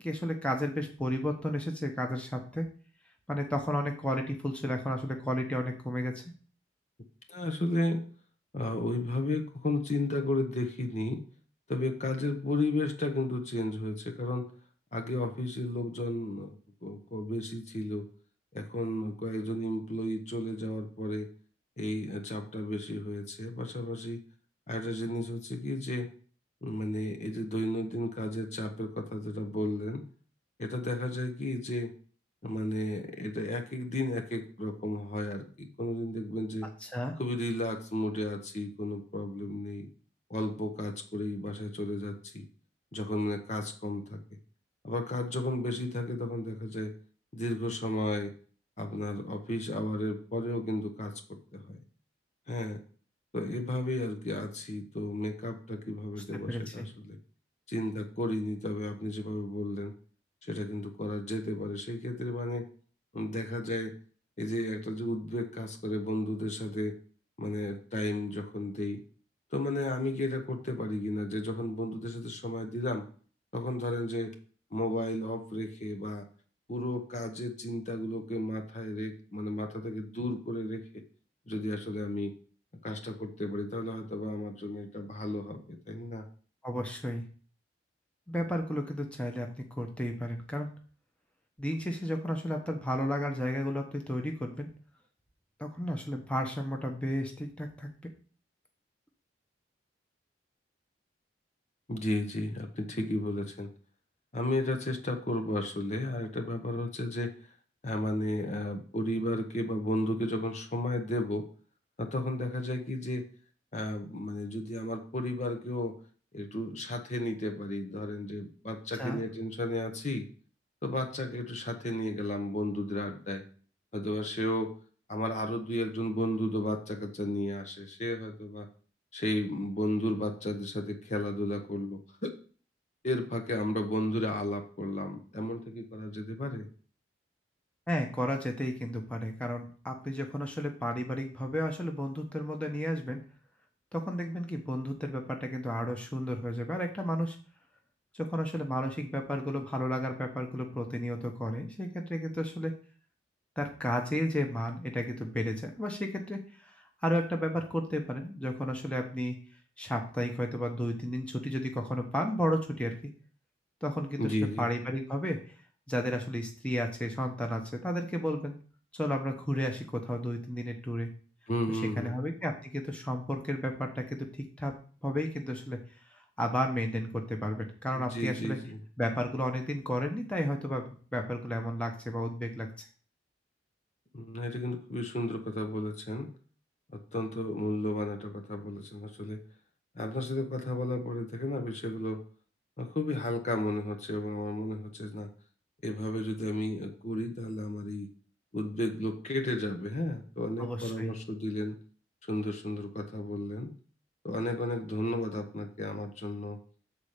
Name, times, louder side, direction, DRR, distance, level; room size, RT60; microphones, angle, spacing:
voice 1, 0.0-2.7 3.3-6.2 36.8-37.1 56.3-56.9 86.6-87.2 88.3-90.7 91.6-94.7 95.6-97.9 119.0-119.2 137.9-143.2 143.9-147.4 148.1-152.7 153.6-156.7 157.0-159.4 159.8-163.0 163.8-165.4 165.9-168.5 169.0-171.1 172.0-174.3 174.6-174.7 175.0-175.8 176.4-178.6 179.0-180.8 181.1-182.7 200.6-201.1, equal, 5° left, 3 dB, 0.9 m, -33 dB
voice 2, 7.3-8.0 8.5-11.2 11.7-14.5 14.9-18.1 18.5-21.3 21.8-24.2 24.7-26.1 26.6-30.0 30.6-31.9 32.4-36.7 37.2-39.9 40.3-42.4 42.9-44.2 44.8-46.9 47.3-48.3 48.8-51.8 52.5-52.8 53.3-57.2 57.7-59.9 60.4-62.6 63.1-63.9 64.4-66.9 67.4-69.0 69.5-73.0 73.5-74.3 74.7-76.3 76.7-80.8 81.5-82.3 82.8-86.2 101.9-103.7 104.3-107.3 107.8-111.5 112.0-113.2 113.7-116.0 116.3-120.3 120.8-123.4 123.9-124.7 125.1-128.7 129.1-132.3 133.0-136.7 164.2-164.7 171.5-172.1 177.9-178.8 184.1-186.3 186.9-189.4 189.9-192.2 192.8-195.3 195.8-198.1 198.5-201.8 202.2-203.7 204.2-206.6, left 1 dB, 40° left, 6 dB, 0.9 m, -33 dB
6.9 x 4.3 x 6.6 m, 0.42 s
head